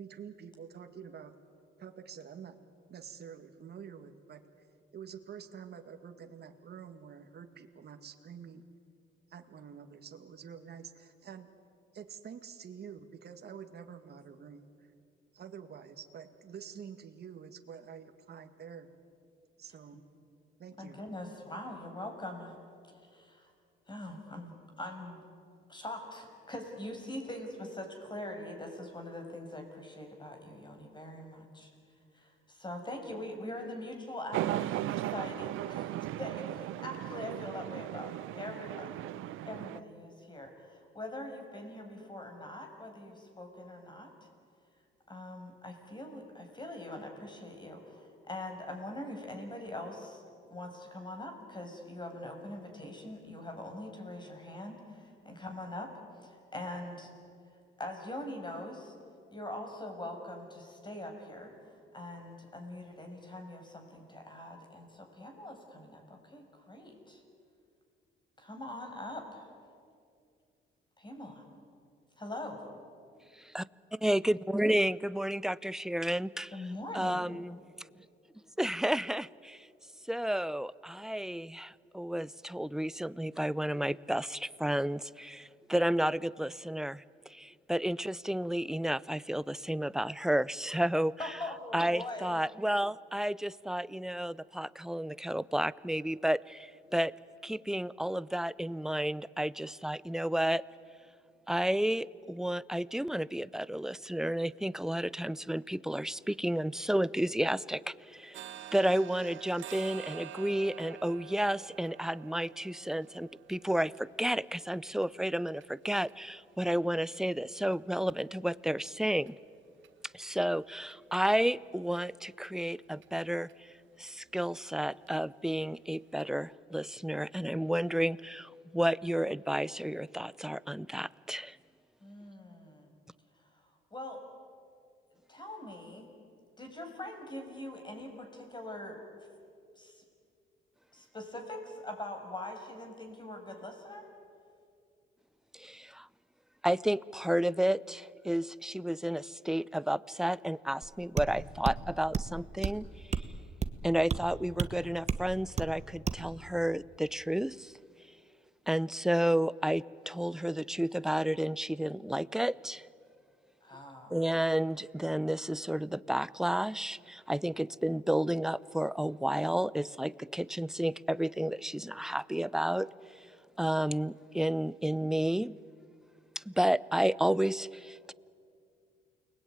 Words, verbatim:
between people talking about topics that I'm not necessarily familiar with, but it was the first time I've ever been in that room where I heard people not screaming at one another, so it was really nice. And it's thanks to you, because I would never mod a room otherwise, but listening to you is what I applied there. So thank you. My goodness, wow, you're welcome. Oh, I'm, I'm shocked, because you see things with such clarity. This is one of the things I appreciate about you, Yoni, very much. So thank you. We, we are in the Mutual Ally Society. Actually, I feel that way about everyone. Everybody who's here. Whether you've been here before or not, whether you've spoken or not, um, I feel I feel you and I appreciate you. And I'm wondering if anybody else wants to come on up, because you have an open invitation. You have only to raise your hand and come on up. And as Yoni knows, you're also welcome to stay up here and unmute at any time you have something to add. And so Pamela's coming up. Okay, great. Come on up. Pamela, hello. Hey, good morning. Good morning, Doctor Sharon. Good morning. Um, so I was told recently by one of my best friends that I'm not a good listener. But interestingly enough, I feel the same about her. So I thought, well, I just thought, you know, the pot calling the kettle black maybe, but but keeping all of that in mind, I just thought, you know what? I want, I do want to be a better listener. And I think a lot of times when people are speaking, I'm so enthusiastic that I want to jump in and agree and oh yes, and add my two cents and before I forget it, because I'm so afraid I'm going to forget what I want to say that's so relevant to what they're saying. So I want to create a better skill set of being a better listener, and I'm wondering what your advice or your thoughts are on that. Mm. Well, tell me, did your friend give you any particular s- specifics about why she didn't think you were a good listener? I think part of it is she was in a state of upset and asked me what I thought about something. And I thought we were good enough friends that I could tell her the truth. And so I told her the truth about it and she didn't like it. And then this is sort of the backlash. I think it's been building up for a while. It's like the kitchen sink, everything that she's not happy about um, in in me. But I always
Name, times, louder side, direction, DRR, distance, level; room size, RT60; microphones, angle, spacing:
voice 1, 0.0-1.3 1.8-2.6 2.9-4.7 4.9-8.6 9.3-11.5 11.9-14.9 15.3-18.9 19.6-20.0 20.6-21.0, right 7 dB, 55° right, 6 dB, 2.1 m, -48 dB
voice 2, 20.8-22.6 23.1-23.5 23.9-25.2 25.7-31.7 32.1-39.1 39.5-44.1 45.1-50.2 50.5-55.9 56.2-57.1 57.8-58.9 59.3-67.2 68.4-69.5 71.0-71.4 72.2-72.6 76.5-77.4 91.2-92.3 132.0-132.9 133.9-134.2 135.3-136.1 136.6-139.0 139.8-140.0 140.9-144.1 163.6-164.2, left 1 dB, 20° left, 4 dB, 6.5 m, -43 dB
FX - tranvia doppler, 34.3-39.8, right 14 dB, 90° right, 0.7 m, -36 dB
voice 3, 74.0-76.5 76.9-77.6 78.6-79.7 80.1-91.1 91.7-97.1 97.4-100.6 101.5-108.4 108.7-119.3 120.1-123.7 124.0-131.6 145.5-146.1 146.6-153.2 153.8-157.7 158.7-162.9 164.1-172.9 173.6-175.5 176.4-178.1, right 1 dB, 5° right, 18 dB, 0.6 m, -31 dB
sound 1, 108.3-116.1 116.6-116.7 117.1-117.3 117.7-117.8 118.2-118.3 118.8-118.9 119.3-119.4 119.8-119.9 120.3-120.4 120.9-121.0 121.4-121.5 122.0-122.1 122.4-122.5 123.0-123.1 123.5-123.6 124.1-124.2 124.6-124.7 125.1-125.2 125.6-125.7 126.2-126.3, right 12 dB, 75° right, 1.5 m, -49 dB
sound 2, 150.8-150.9 151.2-151.3 151.7-151.8 152.1-152.3 152.6-152.8 153.1-153.3 153.6-153.8 154.1-154.2 154.6-154.7 155.1-155.3 155.6-155.7 156.1-156.2, right 5 dB, 35° right, 1.2 m, -31 dB
29.0 x 21.0 x 9.6 m, 2.4 s
cardioid pair, 90°, 20 cm